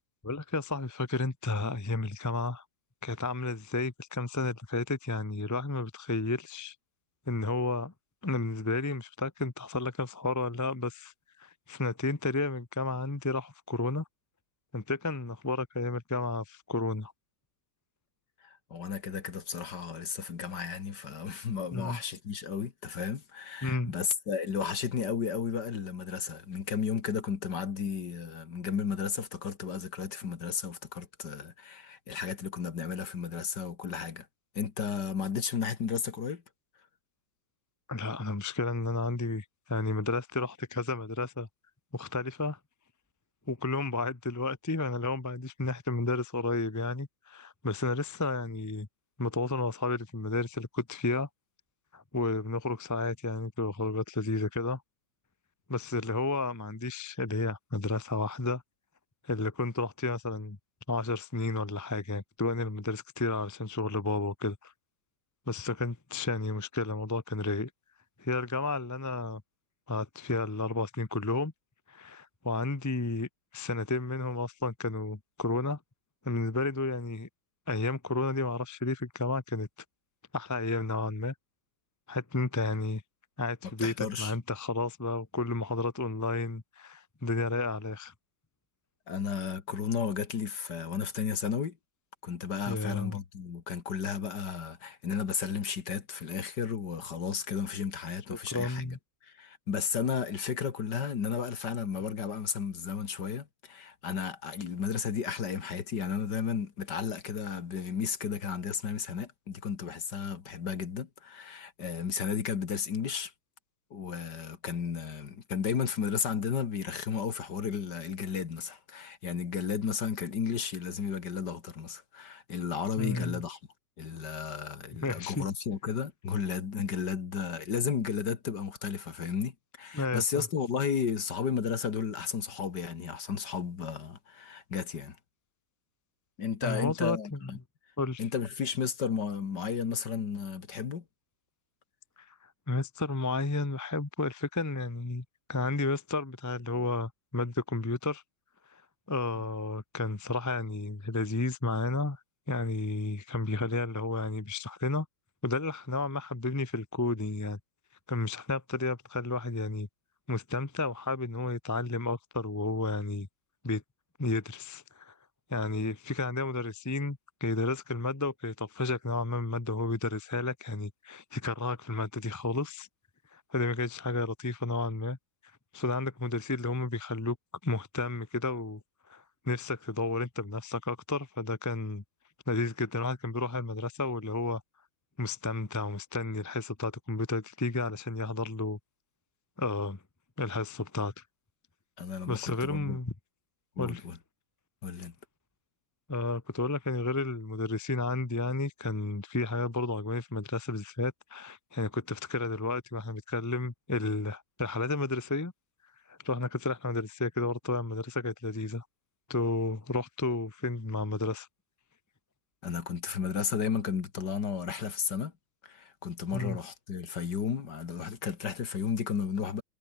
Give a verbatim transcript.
بقول لك يا صاحبي، فاكر انت ايام الجامعة كانت عاملة ازاي في الكام سنة اللي فاتت؟ يعني الواحد ما بيتخيلش ان هو، انا بالنسبة لي مش متأكد انت حصل لك نفس الحوار ولا لا، بس سنتين تقريبا من الجامعة عندي راحوا في كورونا. انت كان اخبارك ايام الجامعة في كورونا؟ هو انا كده كده بصراحه لسه في الجامعه يعني فما ما امم وحشتنيش قوي، انت فاهم. امم بس اللي وحشتني قوي قوي بقى المدرسه. من كام يوم كده كنت معدي آه، من جنب المدرسه، افتكرت بقى ذكرياتي في المدرسه، وافتكرت آه، الحاجات اللي كنا بنعملها في المدرسه وكل حاجه. انت ما عدتش من ناحيه مدرستك قريب؟ لا، انا المشكلة ان انا عندي يعني مدرستي رحت كذا مدرسة مختلفة، وكلهم بعاد دلوقتي، فانا لو ما بعديش من ناحية المدارس قريب يعني. بس انا لسه يعني متواصل مع اصحابي اللي في المدارس اللي كنت فيها، وبنخرج ساعات يعني بتبقى خروجات لذيذة كده. بس اللي هو ما عنديش اللي هي مدرسة واحدة اللي كنت رحت فيها مثلا عشر سنين ولا حاجة. يعني كنت بنقل المدارس كتير علشان شغل بابا وكده. بس ما كانتش يعني مشكلة، الموضوع كان رايق. هي الجامعة اللي أنا قعدت فيها الأربع سنين كلهم، وعندي سنتين منهم أصلا كانوا كورونا. بالنسبة لي دول يعني أيام كورونا دي معرفش ليه في الجامعة كانت أحلى أيام نوعا ما. حتى انت يعني قاعد ما في بيتك مع بتحضرش؟ انت خلاص بقى، وكل محاضرات اونلاين، الدنيا رايقة على الاخر. انا كورونا جات لي في وانا في تانية ثانوي. كنت بقى فعلا يا برضه كان كلها بقى ان انا بسلم شيتات في الاخر وخلاص كده، مفيش امتحانات مفيش اي شكرا. حاجه. بس انا الفكره كلها ان انا بقى فعلا لما برجع بقى مثلا بالزمن شويه، انا المدرسه دي احلى ايام حياتي. يعني انا دايما متعلق كده بميس كده كان عندها اسمها ميس هناء، دي كنت بحسها بحبها جدا. آه، ميس هناء دي كانت بتدرس انجليش. وكان آه، كان دايما في المدرسه عندنا بيرخموا قوي في حوار ال- الجلاد مثلا. يعني الجلاد مثلا كان الانجليش لازم يبقى جلاد اخضر مثلا، العربي جلاد مم. احمر، ال- ماشي. الجغرافيا وكده جلاد جلاد لازم الجلادات تبقى مختلفة، فاهمني. ايوه بس يا فاهم. اسطى والله صحابي المدرسة دول أحسن صحاب، يعني أحسن صحاب آه، جات يعني. أنت هو أنت دلوقتي قول. أنت مفيش مستر مع- معين مثلا بتحبه؟ مستر معين بحبه؟ الفكرة ان يعني كان عندي مستر بتاع اللي هو مادة كمبيوتر. آه كان صراحة يعني لذيذ معانا. يعني كان بيخليها اللي هو يعني بيشرح لنا، وده اللي نوعا ما حببني في الكودينج يعني. كان بيشرح لنا بطريقة بتخلي الواحد يعني مستمتع وحابب إن هو يتعلم أكتر، وهو يعني بيت- بيدرس. يعني في كان عندنا مدرسين كي يدرسك المادة وكي يطفشك نوعا ما من المادة وهو بيدرسها لك، يعني يكرهك في المادة دي خالص. فدي ما كانتش حاجة لطيفة نوعا ما. بس ده عندك مدرسين اللي هم بيخلوك مهتم كده، نفسك تدور انت بنفسك اكتر، فده كان لذيذ جدا. الواحد كان بيروح المدرسة واللي هو مستمتع ومستني الحصة بتاعة الكمبيوتر دي تيجي علشان يحضر له آه الحصة بتاعته. أنا لما بس كنت غير برضه. م... قول. قول قول قول لي أنت. آه كنت أقول لك يعني غير المدرسين عندي، يعني كان في حاجات برضه عجباني في المدرسة بالذات. يعني كنت أفتكرها دلوقتي وإحنا بنتكلم ال- الرحلات المدرسية. رحنا كذا رحلة مدرسية كده برضه، طبعا المدرسة كانت لذيذة. انتوا رحتوا فين مع المدرسة؟ أنا كنت في المدرسة دايما كانت بتطلعنا رحلة في السنة. كنت مرة مم. رحت الفيوم. كانت رحلة الفيوم دي كنا بنروح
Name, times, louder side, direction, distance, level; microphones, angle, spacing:
voice 1, 0.2-2.6 3.0-6.7 7.3-7.9 8.2-11.1 11.4-14.0 14.7-17.1 21.7-22.0 23.6-23.9 37.9-41.5 41.9-42.6 43.5-48.9 49.2-51.3 51.9-54.8 55.7-58.6 59.2-60.6 60.9-64.7 65.5-67.7 68.2-69.4 69.9-71.5 71.9-73.3 73.5-75.8 76.2-77.3 77.7-79.7 80.3-81.3 82.1-83.0 83.4-88.1 92.7-93.2 98.3-99.0 123.0-123.4 125.0-125.5 129.9-130.4 136.6-137.5 138.0-138.2 142.2-142.3 142.7-148.2 148.7-148.8 149.1-152.2 152.5-155.1 155.4-157.6 158.1-159.9 160.3-163.3 163.6-163.8 164.2-165.1 165.5-172.9 173.3-175.2 175.7-177.4 177.6-178.8 179.1-182.0 182.5-184.6 185.2-188.8 189.6-190.0 190.4-191.1 192.3-193.1 193.8-194.0 196.1-205.5 206.1-208.8 209.3-211.5 216.3-216.6, left 3 dB, 15° left, 0.6 m, -32 dB
voice 2, 18.4-34.3 34.6-36.4 83.8-84.3 89.1-91.8 92.2-99.0 99.2-113.3 113.9-123.6 124.0-135.2 136.4-137.6 138.2-141.0 192.0-193.0 193.8-194.2 194.8-195.1 212.6-215.3 215.6-219.6, left 7 dB, 55° left, 2.3 m, -33 dB
omnidirectional pair, 2.2 m